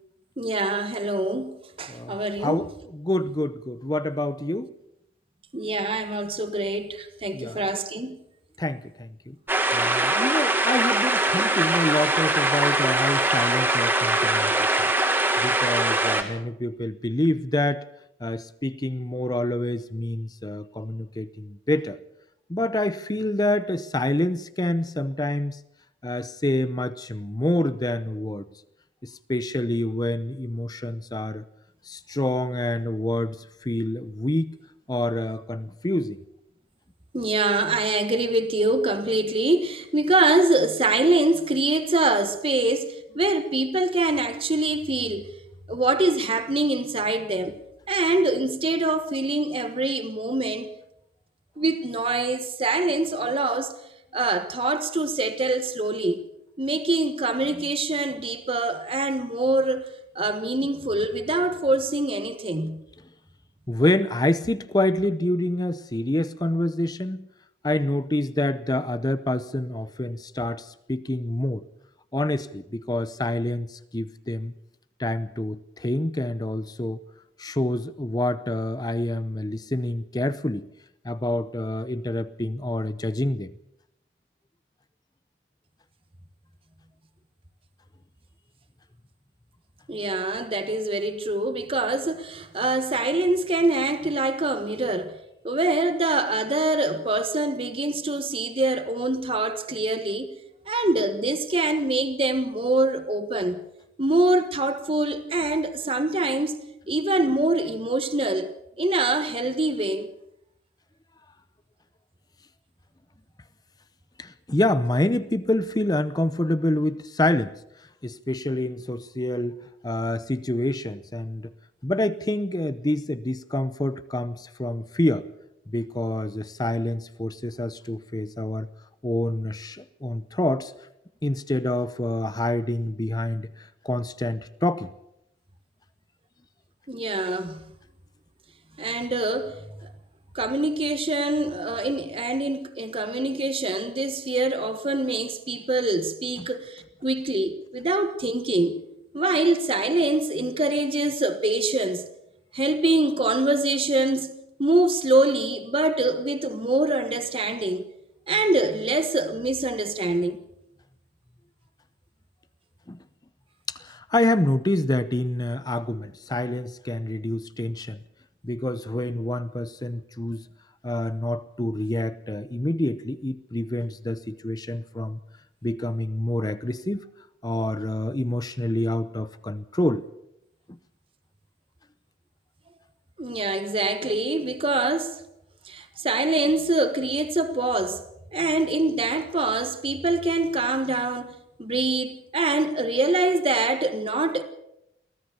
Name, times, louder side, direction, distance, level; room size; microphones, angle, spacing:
voice 1, 0.4-2.6 5.5-8.2 37.1-45.2 45.7-47.6 47.9-50.7 51.6-53.7 54.1-56.2 56.6-59.9 60.1-62.8 89.9-95.1 95.4-100.3 100.7-103.6 104.0-106.6 106.9-110.1 136.9-137.6 138.8-139.5 139.8-139.9 140.3-148.8 149.1-152.0 152.5-154.3 154.6-157.8 158.3-160.4 183.2-185.1 185.7-188.0 188.3-194.4, right 2 dB, 30° right, 1.4 m, -24 dB
voice 2, 1.9-4.7 7.3-7.6 8.6-9.4 9.7-14.9 15.4-17.8 18.2-22.0 22.5-25.6 26.0-28.4 29.0-31.4 31.9-34.5 34.9-36.2 63.7-67.3 67.6-71.6 72.1-74.5 75.0-77.0 77.4-80.7 81.0-83.5 114.2-117.6 118.0-121.5 121.8-125.3 125.7-128.7 129.0-130.7 131.2-134.9 146.4-146.5 162.9-163.0 163.7-168.0 168.4-170.4 170.8-175.2 175.6-177.0 177.4-180.0 180.7-180.8, left 1 dB, 20° left, 0.7 m, -27 dB
sound 1, 9.5-16.2, right 2 dB, 10° right, 2.0 m, -22 dB
24.0 x 16.5 x 7.0 m
head